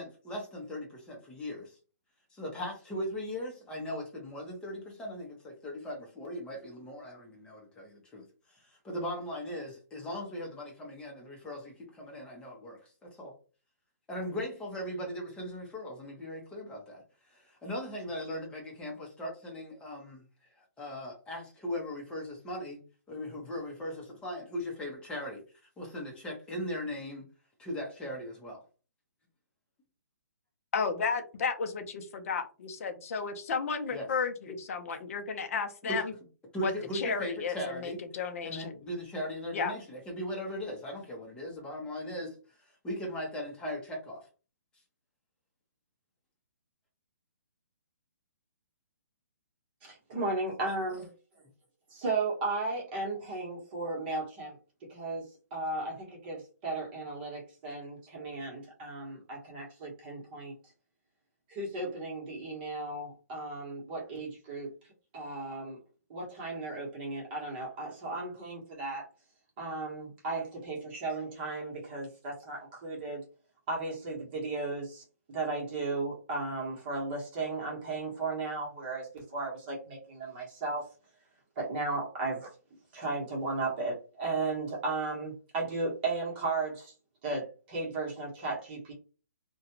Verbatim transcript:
less than thirty percent for years. So the past two or three years, I know it's been more than thirty percent. I think it's like thirty-five or forty. It might be more. I don't even know, to tell you the truth. But the bottom line is, as long as we have the money coming in and the referrals that keep coming in, I know it works. That's all. And I'm grateful for everybody that sends referrals. Let me be very clear about that. Another thing that I learned at Mega Camp was start sending, um, uh, ask whoever refers us money, whoever refers us a client, who's your favorite charity? We'll send a check in their name to that charity as well. Oh, that that was what you forgot. You said, so if someone refers yes. you to someone, you're going to ask them who, what the charity is charity, and make a donation. And do the charity in their yeah. donation. It can be whatever it is. I don't care what it is. The bottom line is, we can write that entire check off. Good morning. Um, so I am paying for MailChimp because uh, I think it gives better analytics than Command. Um, I can actually pinpoint who's opening the email, um, what age group, um, what time they're opening it. I don't know. Uh, so I'm paying for that. Um, I have to pay for showing time because that's not included. Obviously, the videos that I do um, for a listing I'm paying for now, whereas before I was like making them myself, but now I've tried to one-up it. And um, I do A M cards, the paid version of ChatGPT.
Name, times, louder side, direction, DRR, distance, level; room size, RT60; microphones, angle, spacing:
voice 1, 0.0-1.8 2.3-13.4 14.1-17.0 17.3-20.2 20.6-25.4 25.8-27.3 27.6-28.6 33.9-34.1 34.5-34.6 35.8-36.0 36.5-38.0 38.4-44.2, left 1 dB, 10° left, -1 dB, 0.8 m, -39 dB
voice 2, 30.7-36.1 36.6-38.8 39.5-39.7, left 5 dB, 50° left, 7 dB, 0.6 m, -33 dB
voice 3, 49.8-51.1 51.9-54.6 54.9-60.5 61.5-64.7 65.1-65.8 66.1-69.0 69.6-73.2 73.7-75.0 75.3-80.8 81.6-82.5 82.9-86.9 87.2-88.9, right 3 dB, 35° right, -2 dB, 1.1 m, -35 dB
2.4 x 2.3 x 2.9 m, 0.35 s
hypercardioid pair, 150°, 10 cm